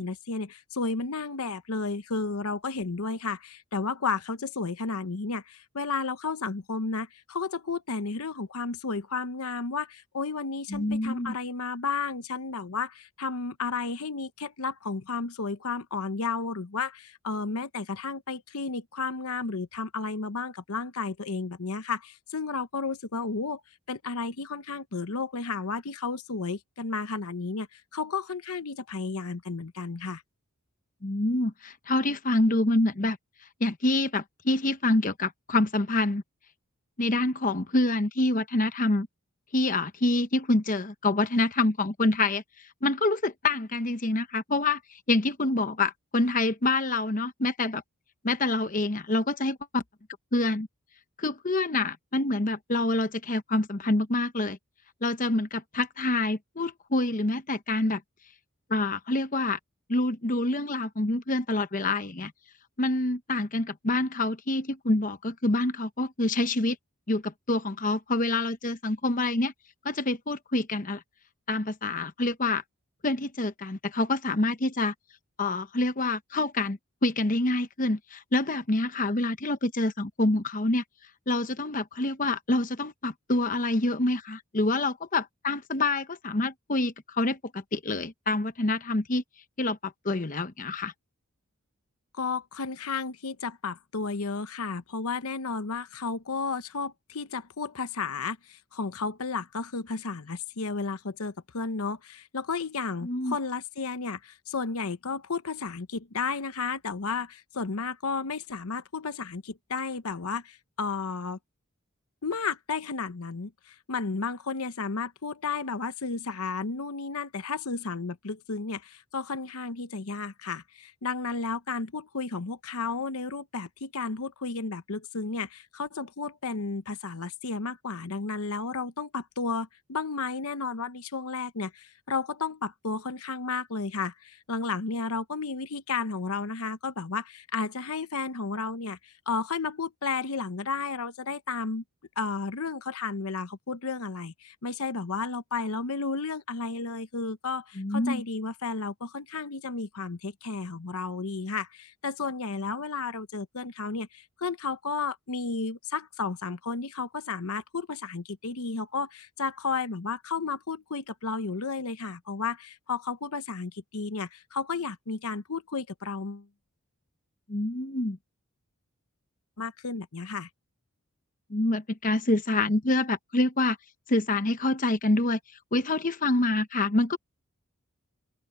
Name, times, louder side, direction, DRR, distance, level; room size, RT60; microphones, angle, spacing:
voice 1, 0.0-23.6 23.9-30.2 92.1-111.4 112.2-141.8 142.2-166.5 169.6-170.5, left 4 dB, 80° left, 0.9 m, -33 dB
voice 2, 10.7-11.3 31.0-33.2 33.6-36.2 37.0-39.1 39.5-42.4 42.8-47.8 48.2-49.8 50.3-50.7 51.2-54.6 55.0-58.0 58.7-59.6 59.9-62.3 62.8-66.8 67.1-69.5 69.8-71.0 71.5-72.6 73.0-74.9 75.4-80.8 81.3-89.2 89.6-90.9 103.0-103.3 147.8-148.2 167.5-168.2 171.5-173.8 174.1-175.4 175.7-177.2, left 2 dB, 35° left, 0.9 m, -26 dB
open air
head